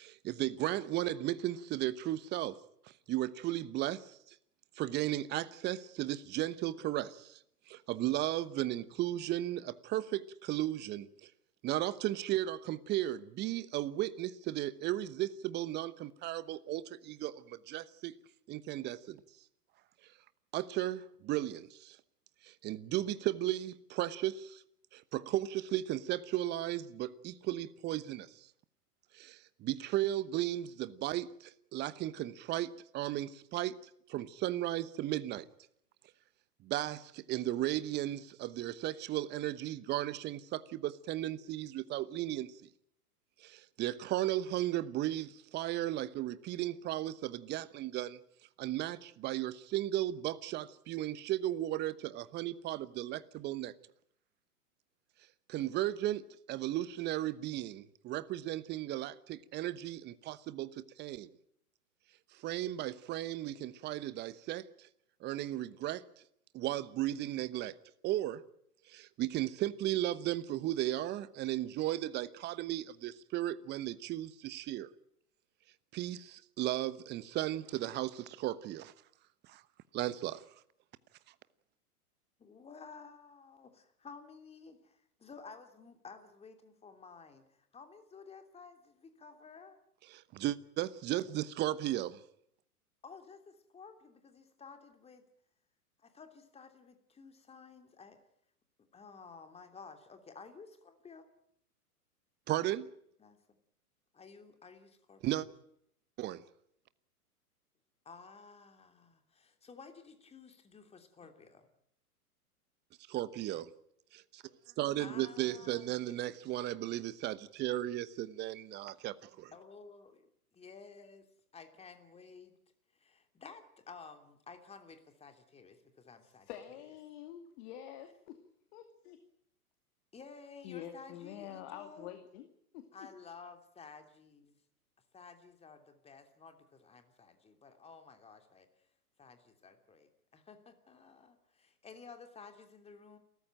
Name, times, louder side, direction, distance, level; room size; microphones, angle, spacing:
voice 1, 0.0-2.6 3.1-4.3 4.8-7.4 7.7-11.3 11.6-18.1 18.5-19.2 20.5-22.0 22.4-24.6 24.9-28.3 29.1-33.8 34.1-35.5 36.6-42.5 43.4-48.2 48.6-53.7 55.5-56.2 56.5-61.3 62.4-64.6 65.2-66.0 66.5-67.7 68.0-68.4 68.9-74.9 75.9-78.9 79.5-79.6 79.9-80.4 90.1-92.2 102.5-102.9 105.2-105.5 106.2-106.4 113.1-113.7 114.1-114.4 114.8-119.5, right 14 dB, 20° right, 1.0 m, -35 dB
voice 2, 82.4-89.8 93.0-95.2 96.0-98.2 98.9-101.3 103.2-103.4 104.1-105.4 108.0-111.7 115.0-116.4 119.5-121.3 121.5-122.5 122.9-126.5 130.1-132.1 132.9-134.6 135.1-138.9 139.2-143.2, left 5 dB, 15° left, 3.1 m, -53 dB
voice 3, 126.5-128.4 128.7-129.2 130.6-132.5 132.7-133.1, left 11 dB, 40° left, 2.5 m, -47 dB
29.5 x 14.5 x 9.0 m
figure-of-eight pair, 115°, 46 cm